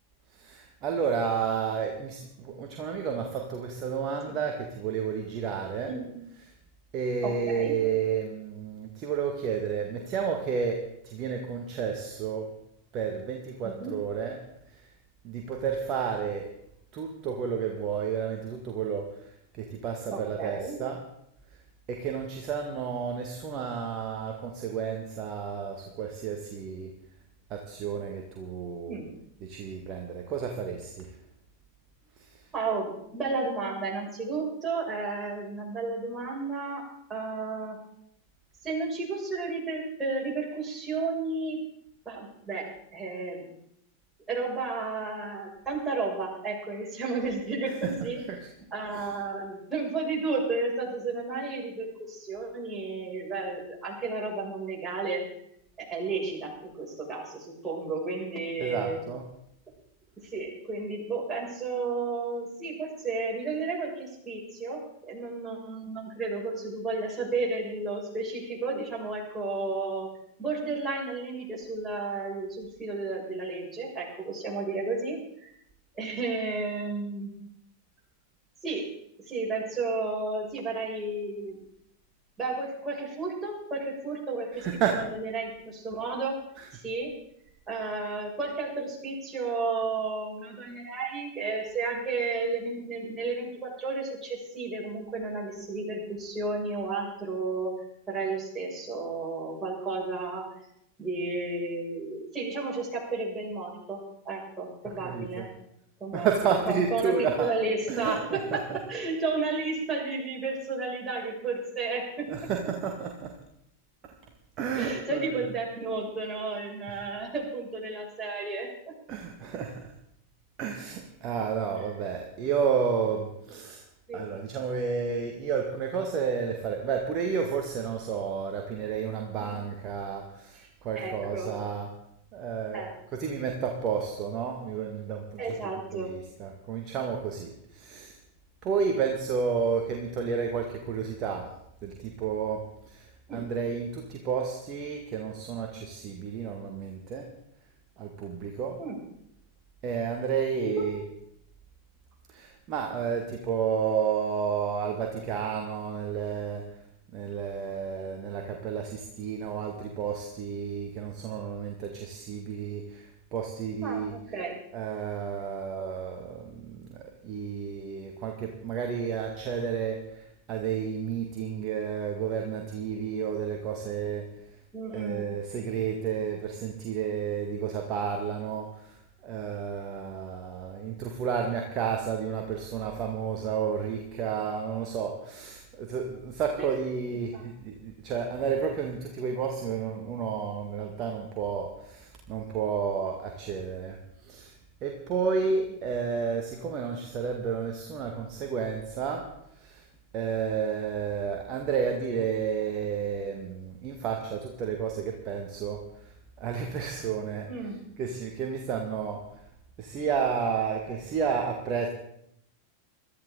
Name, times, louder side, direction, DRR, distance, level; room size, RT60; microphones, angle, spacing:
voice 1, 0.3-6.0 6.9-12.5 12.9-14.9 15.2-16.6 16.9-21.0 21.9-26.9 27.5-29.0 29.4-31.2 32.2-32.4 47.8-47.9 48.3-48.4 48.9-49.1 58.6-59.3 84.5-85.1 86.6-86.7 104.9-105.5 106.1-107.5 107.9-108.8 112.3-113.4 114.0-114.1 114.6-115.5 116.9-117.0 119.1-119.9 120.6-123.8 124.1-132.0 132.3-135.6 135.9-138.2 138.6-147.3 148.0-148.8 149.8-151.0 152.3-156.8 157.1-164.1 164.7-174.5 174.9-199.9 200.1-207.5 208.0-209.4 209.8-211.9, right 6 dB, 35° right, 3 dB, 1.9 m, -31 dB
voice 2, 7.2-7.7 13.6-13.9 20.1-20.8 28.9-29.1 32.5-36.8 37.1-37.8 38.6-41.6 42.1-43.4 44.3-48.2 48.7-55.2 55.8-59.0 60.2-70.1 70.4-75.5 75.9-77.3 78.6-78.8 79.3-81.6 82.4-86.4 86.7-87.1 87.7-97.7 98.1-100.4 101.0-105.5 106.0-108.6 108.9-112.3 114.7-118.9 124.1-124.2 129.4-129.6 130.6-130.7 131.0-131.6 132.7-132.9 135.4-136.1 143.3-143.5 148.8-149.0 150.8-150.9 163.8-164.5 174.7-175.3 186.6-186.7 187.3-187.4 207.4-207.8, right 3 dB, 15° right, -3 dB, 6.9 m, -32 dB
23.0 x 13.5 x 4.0 m, 0.73 s
figure-of-eight pair, 90°, 0 cm